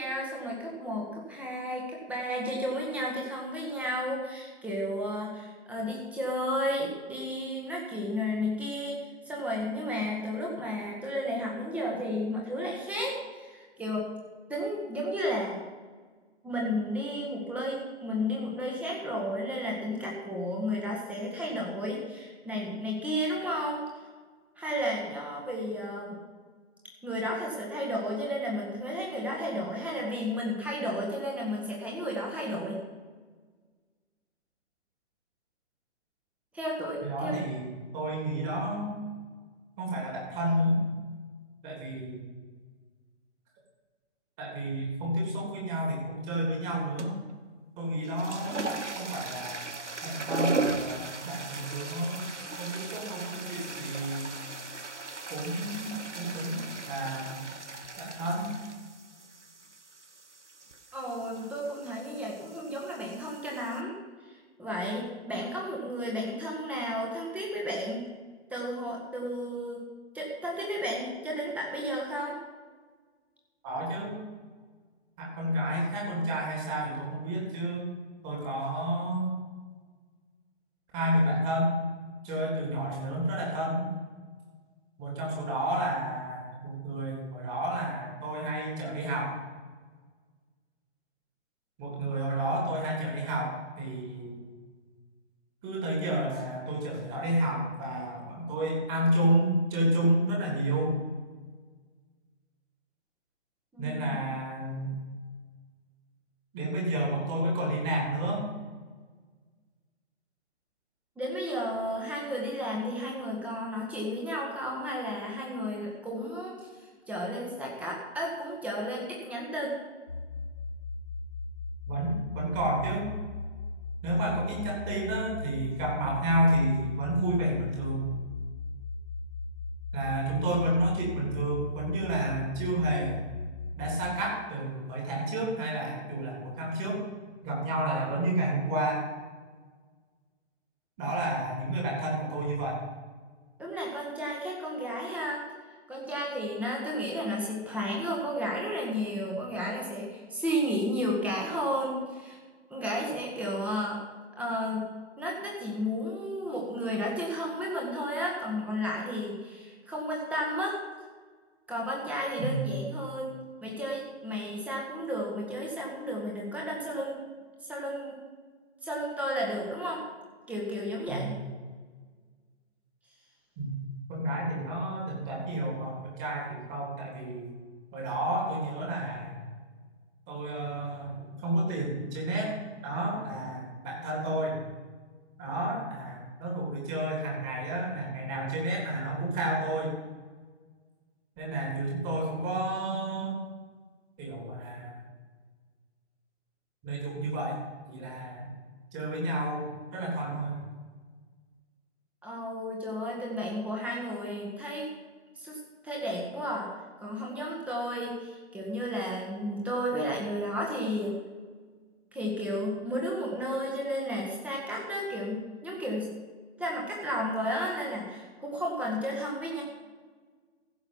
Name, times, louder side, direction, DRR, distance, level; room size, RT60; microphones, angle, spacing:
voice 1, 0.0-14.1 14.5-15.6 16.4-23.9 24.6-26.2 27.0-32.8 36.5-37.5 60.9-64.0 64.3-68.1 68.5-69.8 70.1-72.4 103.7-104.2 111.2-116.7 117.1-119.8 143.6-145.4 145.9-152.4 152.7-154.0 154.4-160.8 161.7-167.2 167.6-168.2 168.8-170.0 170.5-171.4 202.2-204.9 205.4-211.2 212.1-216.1 216.6-219.6, equal, 5° right, -2 dB, 1.8 m, -33 dB
voice 2, 37.0-38.9 39.8-40.8 41.6-42.2 44.4-47.2 47.8-48.6 48.9-49.7 50.0-52.2 52.6-54.3 55.3-57.5 58.0-58.5 73.6-74.2 75.2-77.9 78.2-79.3 80.9-81.7 82.2-83.9 85.0-89.3 91.8-94.4 95.6-101.0 103.8-104.9 106.5-108.4 121.9-123.0 124.0-128.1 129.9-133.2 133.8-137.0 137.4-139.0 141.0-142.8 162.4-162.7 171.1-171.3 173.6-173.7 174.1-177.5 177.9-179.4 180.3-182.5 182.8-184.6 185.4-189.9 191.4-193.4 194.2-195.0 196.8-197.6 197.9-198.5 198.9-200.6, right 1 dB, 20° right, -2 dB, 3.4 m, -30 dB
sound 1, 47.0-47.3 48.0-63.8, right 3 dB, 85° right, 1.2 m, -38 dB
sound 2, 120.1-134.1, left 3 dB, 20° left, 0.4 m, -37 dB
15.5 x 6.8 x 5.7 m, 1.4 s
figure-of-eight pair, 135°, 35 cm